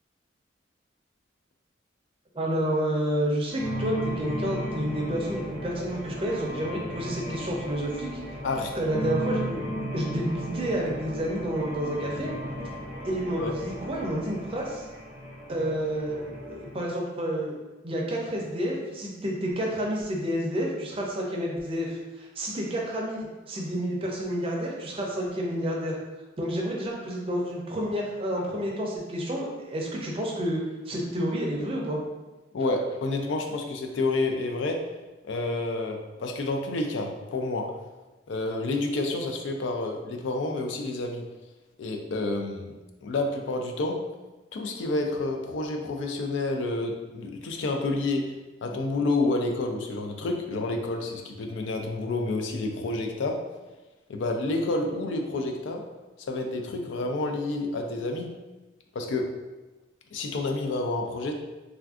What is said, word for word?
Alors, euh, je sais que toi, tu es quelqu'un, tu es une des personnes, personnes que je connais, donc j'aimerais te poser cette question philosophique. Ah, Euh, la dernière fois, je- j'étais visité avec des amis dans, dans un café, et ils m'ont ouais. dit quoi? Ils m'ont dit une phrase. euh, Par exemple, euh, il y a quatre S D F. Si tes, tes quatre amis, c'est des S D F, tu seras le cinquième S D F. Si tes quatre amis, c'est des mille personnes milliardaires, tu seras le cinquième milliardaire. Donc j'aimerais déjà te poser dans une première, un premier temps cette question. Est-ce que tu penses que cette théorie, elle est vraie ou pas? Ouais, honnêtement, je pense que cette théorie est vraie. Euh, parce que dans tous les cas, pour moi, euh, l'éducation, ça se fait par euh, les parents, mais aussi les amis. Et euh, la plupart du temps, tout ce qui va être euh, projet professionnel, euh, tout ce qui est un peu lié à ton boulot ou à l'école ou ce genre de truc, genre l'école, c'est ce qui peut te mener à ton boulot, mais aussi les projets que t'as, et ben l'école ou les projets que t'as, ça va être des trucs vraiment liés à tes amis. Parce que si ton ami va avoir un projet,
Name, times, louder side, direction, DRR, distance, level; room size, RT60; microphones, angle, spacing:
voice 1, 2.3-8.2 8.7-9.6 9.9-12.4 13.0-14.9 15.5-17.6 17.8-26.0 26.4-32.0, equal, 30° right, -1 dB, 0.5 m, -30 dB
sound 1, 3.5-16.8, equal, 20° left, 0.7 m, -35 dB
voice 2, 8.4-8.8 13.4-13.5 32.5-34.8 35.2-37.6 38.3-41.2 41.8-42.8 43.0-44.0 44.5-48.2 48.6-53.4 54.1-55.8 56.2-58.3 58.9-59.3 60.1-61.3, left 2 dB, 75° left, 3 dB, 0.4 m, -29 dB
3.3 x 2.5 x 2.3 m, 1.2 s
head